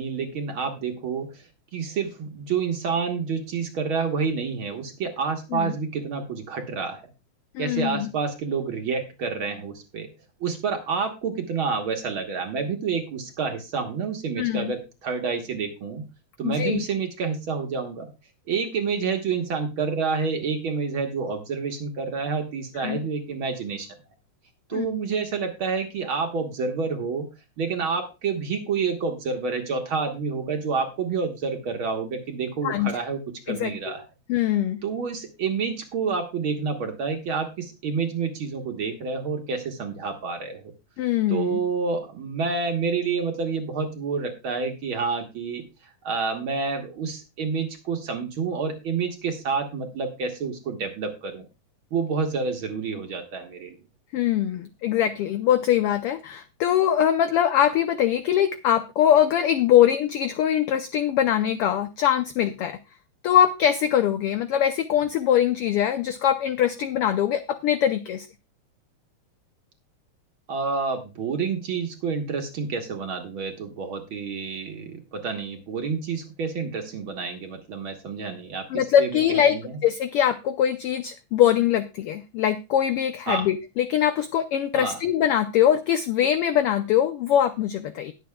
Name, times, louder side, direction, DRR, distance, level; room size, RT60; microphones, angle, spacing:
voice 1, 0.0-7.0 7.6-10.1 10.4-16.0 16.4-18.1 18.5-23.9 24.7-27.3 27.6-34.0 34.8-40.6 41.3-51.5 51.9-53.8 70.5-79.8 83.3-83.5 84.8-85.0, right 5 dB, 55° right, 4 dB, 1.7 m, -28 dB
voice 2, 7.5-8.1 14.4-14.7 16.4-16.8 22.8-23.0 24.7-24.9 32.6-32.9 33.5-33.9 34.3-34.8 41.0-41.6 54.1-62.8 63.2-68.3 78.7-88.1, left 10 dB, 85° left, 10 dB, 1.2 m, -22 dB
20.0 x 7.4 x 2.3 m, 0.27 s
omnidirectional pair, 3.3 m